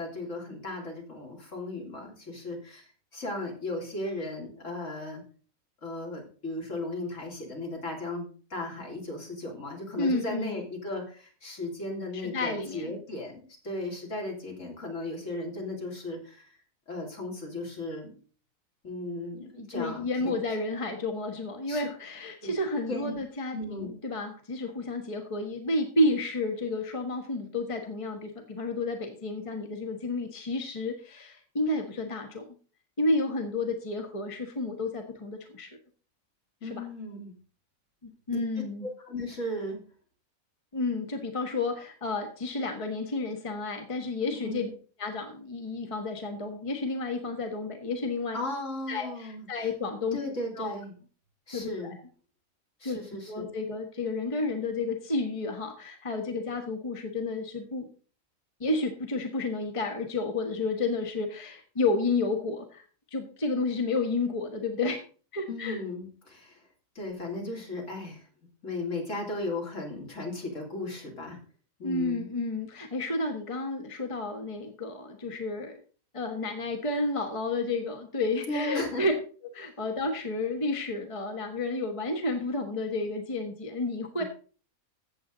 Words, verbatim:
这个很大的这种风雨嘛。其实像有些人，呃呃，比如说龙应台写的那个《大江大海一九四九》嘛，就可能就在那嗯嗯，一个时间的时那个节代里面，点，对，时代的节点，可能有些人真的就是，呃，从此就是，嗯，这就样挺淹没在人海中了，是吗？因为是其实很多的烟家庭，嗯，对吧？即使互相结合，也未必是这个双方父母都在同样，比方比方说都在北京，像你的这个经历，其实应该也不算大众，因为有很多的结合是父母都在不同的城市的，是吧？嗯，你是说嗯。他们是嗯，就比方说，呃，即使两个年轻人相爱，但是也许这边嗯，家长一一方在山东，也许另外一方在东北，也许另外哦，在在广东，对对对，对不对？是，是就是说是是，这个这个人跟人的这个际遇哈，还有这个家族故事真的是不也许不就是不是能一概而就，或者是说真的是有因有果，就这个东西是没有因果的，对不对？嗯，对，反正就是，哎，每每家都有很传奇的故事吧，嗯，嗯嗯，哎，说到你刚刚说到那个就是，呃，奶奶跟姥姥的这个对对，呃，当时历史的两个人有完全不同的这个见解，你会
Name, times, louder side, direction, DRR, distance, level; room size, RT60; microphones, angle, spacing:
voice 1, 0.0-5.2 5.8-16.6 16.9-18.2 18.8-20.4 21.7-21.9 22.4-22.5 22.9-23.2 23.5-23.9 36.6-37.3 38.3-38.4 38.8-39.8 44.4-44.7 48.3-49.7 50.1-50.9 51.5-52.0 52.8-53.4 65.5-66.6 67.0-68.3 68.6-71.4 71.8-72.3 78.5-79.0 84.2-84.3, left 2 dB, 60° left, 0 dB, 3.6 m, -36 dB
voice 2, 10.0-10.6 12.1-13.0 19.4-32.5 33.0-35.7 36.6-36.8 38.0-38.9 40.7-44.7 45.0-48.4 48.9-50.2 50.6-50.7 51.5-51.9 52.8-53.0 53.3-57.9 58.6-62.8 63.1-65.0 65.3-65.8 71.8-75.8 76.1-79.1 79.5-84.2, left 2 dB, 25° left, 4 dB, 1.3 m, -31 dB
14.5 x 7.9 x 3.9 m, 0.40 s
omnidirectional pair, 1.5 m